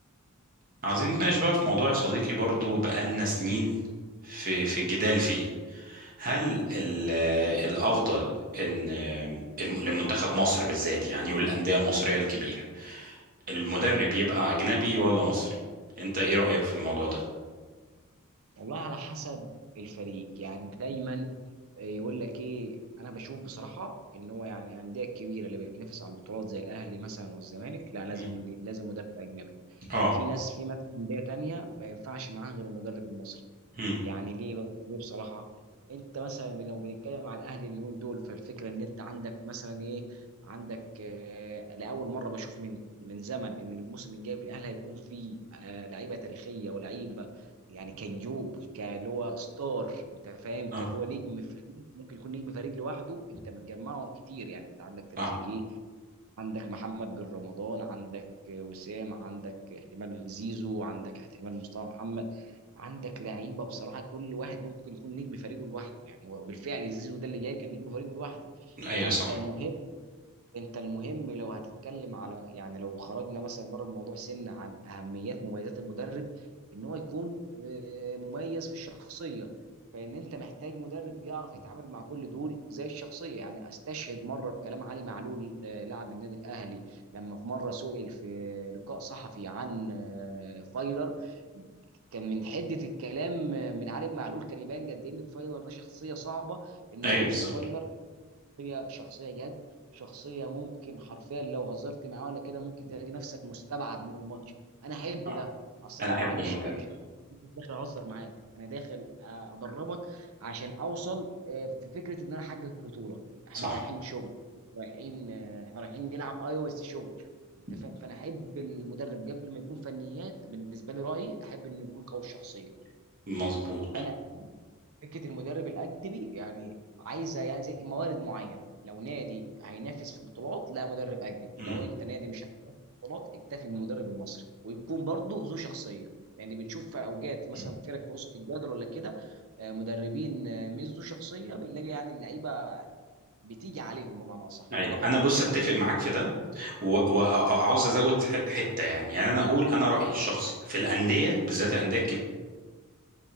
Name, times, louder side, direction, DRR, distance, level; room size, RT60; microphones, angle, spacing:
voice 1, 0.8-3.7 4.2-13.2 13.5-15.5 16.0-17.2 28.1-28.2 29.9-30.2 33.8-34.0 50.7-50.8 55.2-55.3 68.8-69.3 97.0-97.5 106.0-106.6 113.5-113.8 123.3-123.8 131.6-131.8 144.7-146.3 146.5-152.2, right 1 dB, 40° right, -3 dB, 1.1 m, -28 dB
voice 2, 18.6-19.5 19.8-21.3 21.8-29.5 29.8-29.9 30.1-33.4 34.0-35.4 35.9-55.6 56.4-68.4 68.7-69.9 70.5-76.5 76.7-79.5 79.9-91.7 92.1-97.9 98.6-99.6 99.9-104.4 104.8-105.5 105.8-106.9 107.4-113.2 113.5-114.3 114.7-117.3 117.7-122.7 123.9-124.5 125.0-136.1 136.4-142.9 143.4-145.4, right 3 dB, 70° right, 6 dB, 0.5 m, -38 dB
5.3 x 3.4 x 3.0 m, 1.4 s
head